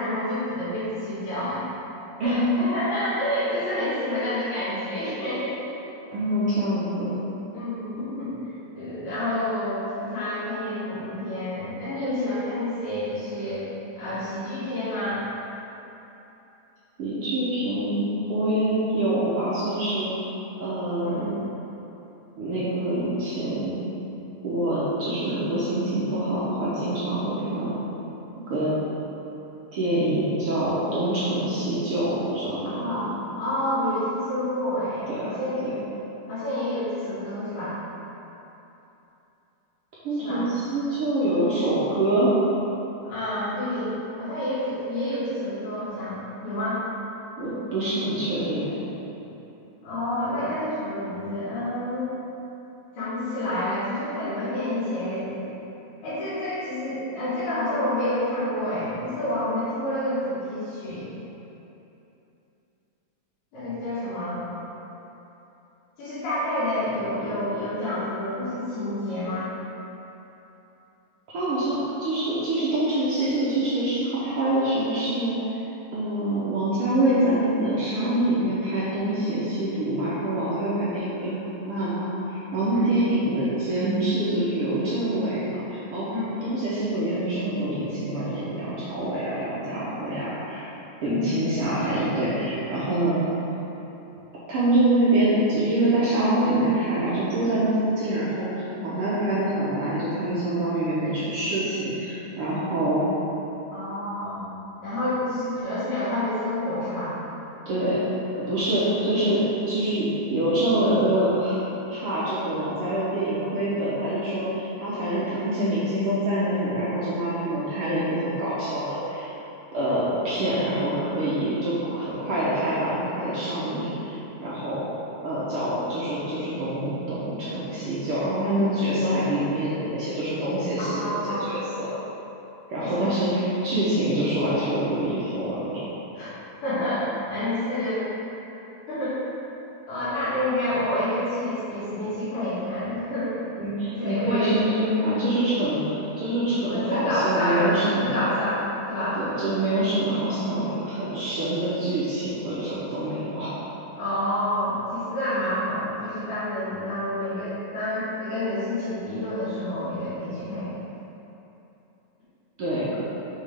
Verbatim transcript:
后就可能会只睡觉了，就是很喜欢那种感觉。OK OK，嗯，呃然后经常看点恐怖片。那你有喜欢看一些就是呃喜剧片吗？喜剧片我也有吧，算是，呃，那个以前我就是如果心情不好的话，经常会看那个电影叫《东成西就》，我不知道看过没？哦哦，我有听说过，哎，好对像对，好像也有这首歌是吧？《东成是吗？西就》有首歌，啊，对，好像也有这也有这首歌，好像有吗？我不是很确定哎。哦，那那叫什么名字？嗯，想不起来了，就是很多年以前。哎，这这个其实，呃，这个好像我没有看过，哎，但是我好像听过那个主题曲，那个叫什么？就是大概的有有有讲什么故事情节吗？他好像就是就是东成西就，就是是他拍的时候是，呃，王家卫在他的山里面拍《东邪西毒》嘛，然后王家卫拍电影会很慢嘛，然后那个电嗯影的监制就是刘镇伟嘛，然后嗯《东邪西毒》里面不是很多明星嘛，就是梁朝伟啊、梁家辉啊、林青霞他们对，然后呢。他们就在那边，就是因为在沙漠里面拍嘛，就住在那附近。然后网站拍的很慢，就他们相当于没什么事情。然后哦，然后就是主要是两个外面生活是吧？对，呃不是，就是就是刘镇伟为了怕怕这个王家卫的电影亏本，他就说啊，反正他那些明星都在那里，然后就让他们拍了一部很搞笑的呃片，然后可以就很快的拍完，很快的上映，然后呃叫就是就是东东成西就，然后他们的角色还是里面有那些就是东邪西毒那些角哦，色，然后但是就是剧情就是完全无厘头的那种。反正就是，哦，那那应该我我应该去有时间去看一看，嗯，你可以试这我也试看，就是纯就是纯呃纯搞笑，搞笑，没有什纯么，搞笑是吧？对，就没有什么好像很深的剧情或者什么都没有。哦，其实那蛮好的，就是当人当每个当每个人的心情低落的时候，我觉得可以去看一看。对，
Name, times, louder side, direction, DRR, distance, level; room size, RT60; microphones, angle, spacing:
voice 1, 0.0-1.6 2.2-2.3 2.6-5.6 7.5-8.3 8.7-13.7 14.0-15.2 21.0-21.4 32.7-35.6 36.3-37.7 40.2-40.4 43.1-43.9 44.2-46.2 46.4-46.8 49.8-52.1 52.9-55.4 56.0-61.1 63.5-64.5 66.0-69.5 82.7-82.9 86.1-86.4 91.0-91.4 103.7-104.4 104.8-107.1 130.8-131.6 132.8-133.2 136.1-138.1 138.9-139.2 139.9-143.3 143.9-144.6 146.7-149.2 154.0-160.9, left 1 dB, 85° left, -15 dB, 3.1 m, -28 dB
voice 2, 6.1-7.1 17.0-20.3 20.6-21.3 22.4-23.7 24.4-27.7 28.5-28.7 29.7-32.9 35.1-35.4 35.6-35.8 40.0-42.3 47.4-48.7 71.3-75.4 75.9-81.3 81.6-86.1 86.4-90.7 91.0-93.2 94.5-103.0 107.6-108.0 108.3-111.6 111.9-119.2 119.7-124.8 125.2-131.2 131.5-131.9 132.7-135.9 143.6-148.2 149.2-153.5 162.6-163.0, right 1 dB, 65° right, -9 dB, 1.5 m, -25 dB
6.1 x 5.4 x 3.4 m, 3.0 s
omnidirectional pair, 3.4 m